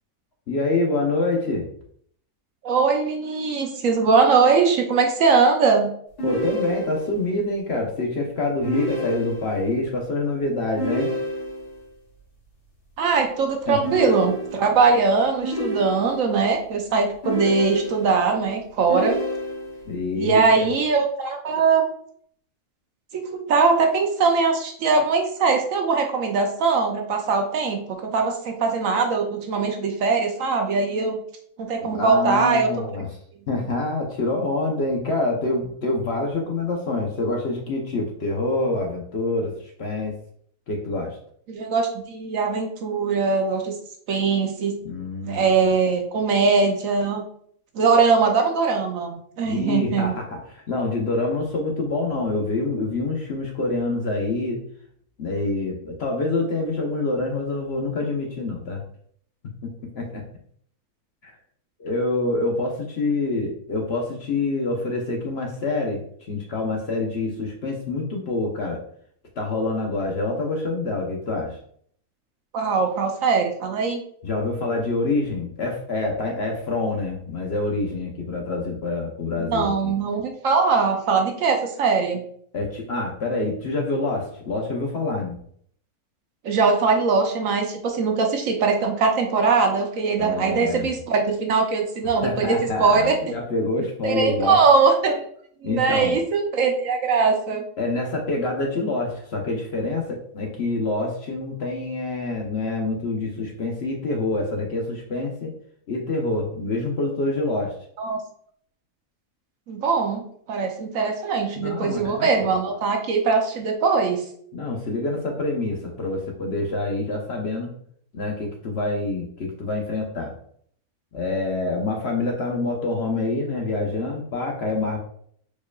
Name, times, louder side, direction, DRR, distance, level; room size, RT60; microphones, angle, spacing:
voice 1, 0.5-1.7 6.2-11.1 13.7-14.0 19.9-20.7 31.8-33.2 33.5-39.5 39.8-40.1 40.7-41.2 44.8-45.5 49.4-54.6 55.2-58.8 59.6-60.2 61.2-61.3 61.8-68.8 69.4-71.6 74.2-80.0 82.5-85.4 90.2-90.9 92.0-94.6 95.6-96.2 97.8-105.5 105.9-107.7 111.6-112.4 114.5-117.7 118.1-120.3 121.1-125.0, left 2 dB, 55° left, 1 dB, 0.8 m, -26 dB
voice 2, 2.6-5.9 13.0-19.2 20.2-21.8 23.1-31.2 31.6-32.7 41.5-43.7 44.1-44.8 45.2-47.2 47.7-50.2 72.5-74.0 79.4-82.2 86.4-93.3 94.0-95.2 95.6-97.6 108.0-108.2 109.7-114.2, right 4 dB, 65° right, 3 dB, 1.0 m, -21 dB
sound 1, 6.2-7.2 8.6-9.7 10.8-11.8 13.8-14.8 15.4-16.4 17.2-18.3 18.9-19.9, equal, 80° left, 2.7 m, -29 dB
4.6 x 4.6 x 2.3 m, 0.62 s
omnidirectional pair, 1.6 m